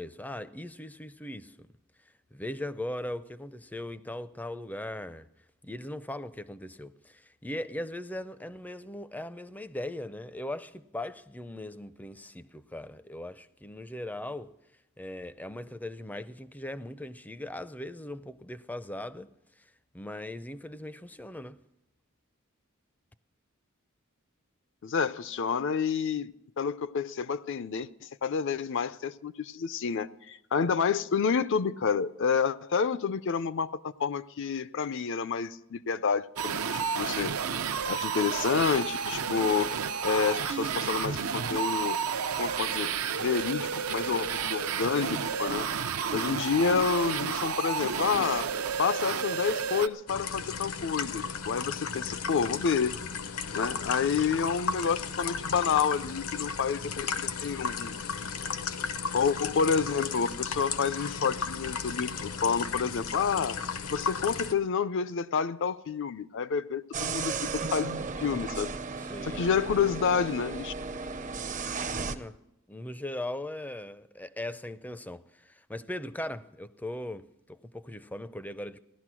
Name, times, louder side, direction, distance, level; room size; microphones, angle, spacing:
voice 1, 0.0-1.6 2.3-5.3 5.6-14.5 15.0-19.3 19.6-19.7 19.9-21.6 46.6-46.8 69.0-69.5 72.1-72.4 72.7-78.8, left 1 dB, 5° left, 0.5 m, -39 dB
voice 2, 24.8-26.3 26.6-27.9 28.2-37.3 37.9-39.7 40.0-42.0 42.4-45.7 46.1-48.5 48.8-53.0 53.5-57.9 59.1-63.6 63.9-67.4 67.7-68.7 69.3-70.7, left 6 dB, 60° left, 0.5 m, -29 dB
sound 1, 36.4-49.9, right 6 dB, 75° right, 0.6 m, -31 dB
sound 2, 50.1-64.5, left 6 dB, 80° left, 0.9 m, -35 dB
sound 3, 66.9-72.2, right 4 dB, 35° right, 0.6 m, -35 dB
16.5 x 12.0 x 6.1 m
head